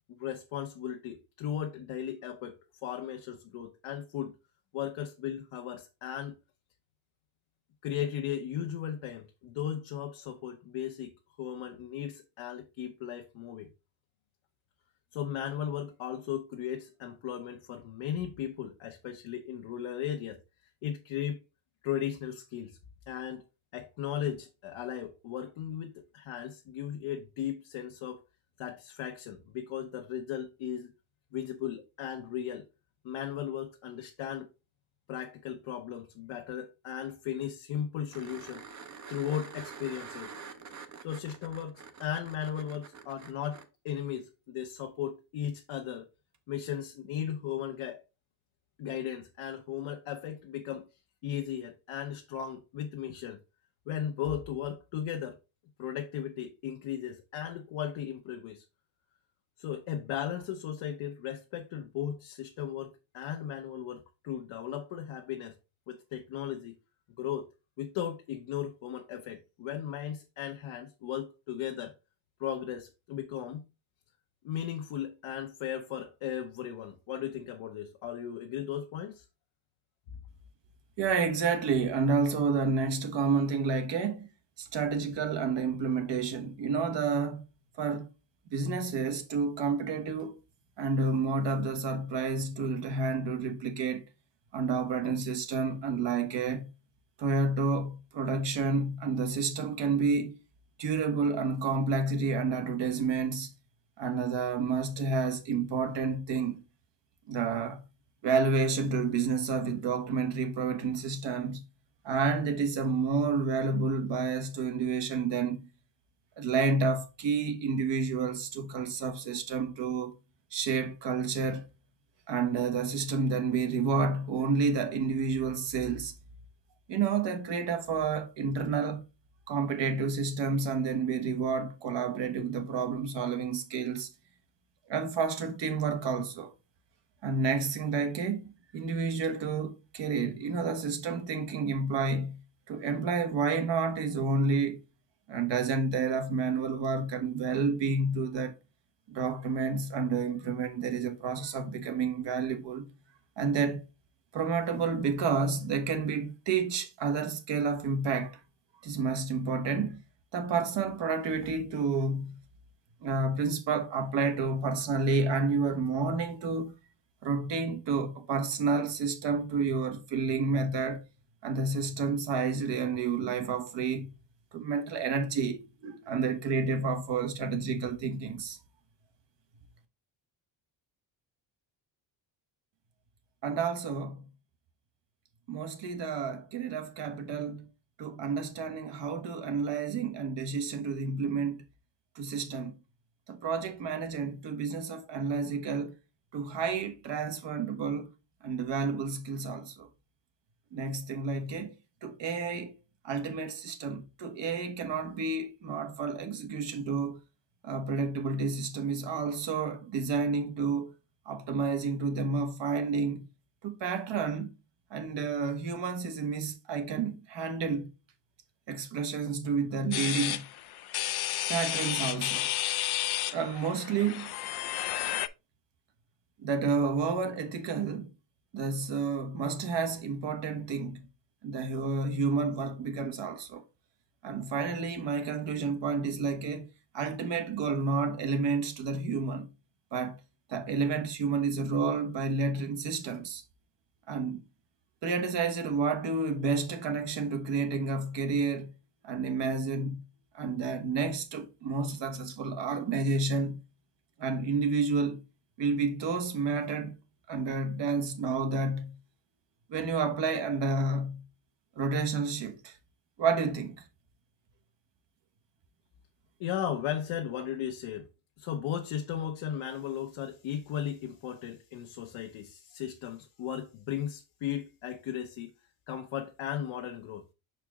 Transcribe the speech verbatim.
responsibility throughout daily affect formations growth and food workers build hours and created a usual time. Those jobs support basic human needs and keep life moving. So manual work also creates employment for many people, especially in rural areas. It keeps traditional skills and acknowledge alive. Working with hands gives a deep sense of satisfaction because the result is visible and real. Manual works understand practical problems better and finish simple solutions throughout experiences. So system works and manual works are not enemies. They support each other. Missions need human gui- guidance and human effect become easier and strong with mission. When both work together, productivity increases and quality improves. So a balanced society respected both system work and manual work to develop happiness with technology growth without ignore human effect. When minds and hands work together, progress become meaningful and fair for everyone. What do you think about this? Are you agree those points? Yeah, exactly. And also the next common thing like a strategical and implementation. You know the for businesses to competitive and uh, mode of the surprise to the hand to replicate and operating system and like a Toyota production and the system can be durable and complexity and advertisements and the must has important thing the valuation to business of with documentary providing systems and it is a more valuable bias to innovation than reliant of key individuals to culture of system to shape culture and uh, the system then we reward only the individual sales you know the create of uh, internal competitive systems and then we reward collaborative the problem solving skills and faster teamwork also and next thing like a individual to career you know the system thinking employee to employ why not is only and doesn't there of manual work and well-being to that documents and uh, implement there is a process of becoming valuable and that promotable because they can be teach other scale of impact it is most important the personal productivity to uh, principle apply to personally and your morning to routine to personal system to your filling method and the system size and your life of free to mental energy and the creative of uh, strategical thinkings and also mostly the career of capital to understanding how to analyzing and decision to the implement to system the project management to business of analytical to high transferable and valuable skills also next thing like a to ai ultimate system to ai cannot be not for execution to uh, predictability system is also designing to optimizing to them of finding to pattern and uh, humans is a miss I can handle expressions to with the leading patterns also and mostly that uh, over ethical this uh, must has important thing the hu- human work becomes also and finally my conclusion point is like a ultimate goal not elements to the human but the element human is a role by lettering systems and prioritize what do best connection to creating of career and imagine and the next most successful organization and individual will be those mattered under dance now that when you apply under rotational shift. What do you think? Yeah, well said. What did you say? So both system works and manual works are equally important in society. Systems work brings speed, accuracy, comfort, and modern growth.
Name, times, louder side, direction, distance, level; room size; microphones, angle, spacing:
voice 1, 0.1-2.6 2.8-4.3 4.7-6.3 7.8-11.1 11.4-13.7 15.1-20.4 20.8-21.4 21.8-22.8 23.1-23.4 23.7-28.2 28.6-30.9 31.3-32.6 33.0-34.5 35.1-38.7 39.1-40.3 41.0-46.1 46.5-48.0 48.8-50.9 51.2-53.4 53.9-55.4 55.8-58.6 59.6-65.5 65.9-66.8 67.2-67.5 67.8-71.9 72.4-73.6 74.4-79.2 266.4-268.1 268.4-275.5 275.9-277.3, left 10 dB, 85° left, 1.0 m, -36 dB
sound 1, 38.1-43.7 46.3-46.4, right 6 dB, 35° right, 0.8 m, -47 dB
voice 2, 81.0-84.3 84.6-87.4 87.8-88.1 88.5-90.4 90.8-94.0 94.5-96.7 97.2-100.4 100.8-103.5 104.0-106.6 107.3-107.8 108.2-111.6 112.0-115.7 116.4-120.1 120.5-121.7 122.3-126.1 126.9-129.0 129.5-134.1 134.9-136.5 137.2-142.4 142.7-144.8 145.3-148.5 149.1-152.9 153.4-153.8 154.3-158.4 158.8-160.0 160.3-162.4 163.0-166.7 167.2-171.0 171.4-174.1 174.5-178.6 183.4-184.2 185.5-187.6 188.0-191.6 192.1-192.7 193.3-195.9 196.3-198.1 198.4-199.9 200.7-201.7 202.0-202.7 203.0-207.2 207.6-210.9 211.3-213.3 213.6-214.5 214.9-217.9 218.7-220.4 221.5-222.5 223.3-224.3 226.4-228.1 228.5-231.1 231.4-233.6 234.2-236.7 236.9-239.5 239.9-240.2 240.5-243.4 244.1-244.4 245.0-248.7 249.0-250.0 250.3-253.6 254.2-255.2 255.6-256.9 257.3-258.9 259.7-261.2 261.8-262.7 263.2-263.8, right 4 dB, 60° right, 1.3 m, -30 dB
sound 2, 219.9-225.3, left 13 dB, 55° left, 0.5 m, -32 dB
6.1 x 4.5 x 3.6 m
cardioid pair, 150°, 48 cm